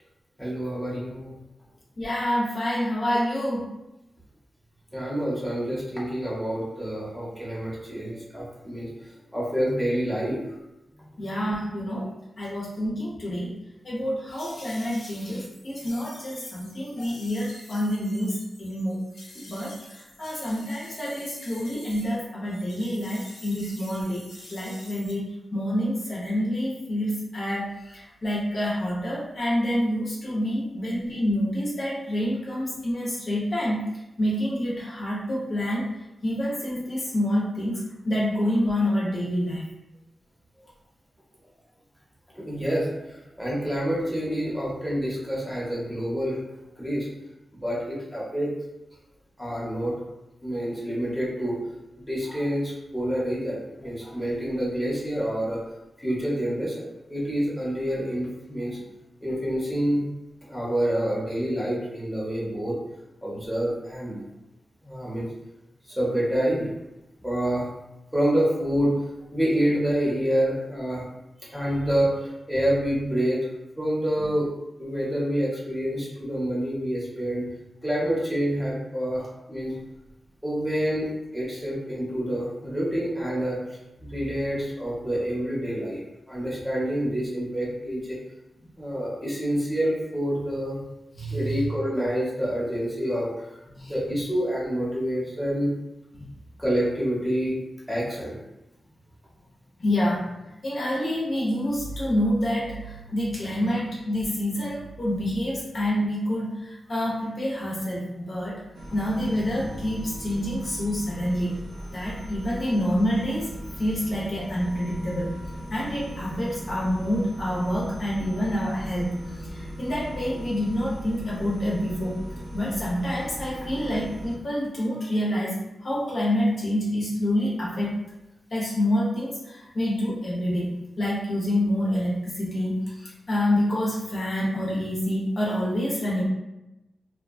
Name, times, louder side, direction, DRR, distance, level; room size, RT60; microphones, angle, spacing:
voice 1, 0.4-1.3 4.9-8.9 9.3-10.4 17.0-17.1 42.4-46.4 46.8-47.1 47.5-48.5 49.4-50.0 50.4-51.6 52.1-55.6 56.0-58.8 59.2-60.0 60.5-62.8 63.2-64.2 64.8-65.3 65.9-66.7 67.2-67.7 68.1-68.9 69.3-71.0 71.4-73.4 73.8-74.5 74.8-77.5 77.8-79.7 80.4-81.1 81.3-83.6 84.1-86.0 86.3-88.2 88.8-90.8 91.3-93.5 93.9-95.7 96.6-97.6 97.9-98.3, equal, ahead, -7 dB, 0.9 m, -27 dB
voice 2, 2.0-3.8 11.2-13.5 13.8-19.1 19.5-33.8 34.2-35.9 36.2-39.6 91.1-91.7 93.7-93.9 96.1-96.2 99.8-100.3 100.6-108.6 108.9-111.6 111.9-115.3 115.7-122.2 122.5-128.0 128.5-136.3, equal, 50° left, -6 dB, 0.7 m, -27 dB
sound 1, 14.4-22.2 22.5-25.1, left 2 dB, 85° left, 0.7 m, -47 dB
sound 2, 108.7-124.4, equal, 85° right, 0.5 m, -38 dB
2.8 x 2.2 x 2.6 m, 0.93 s
wide cardioid pair, 105°, 0 cm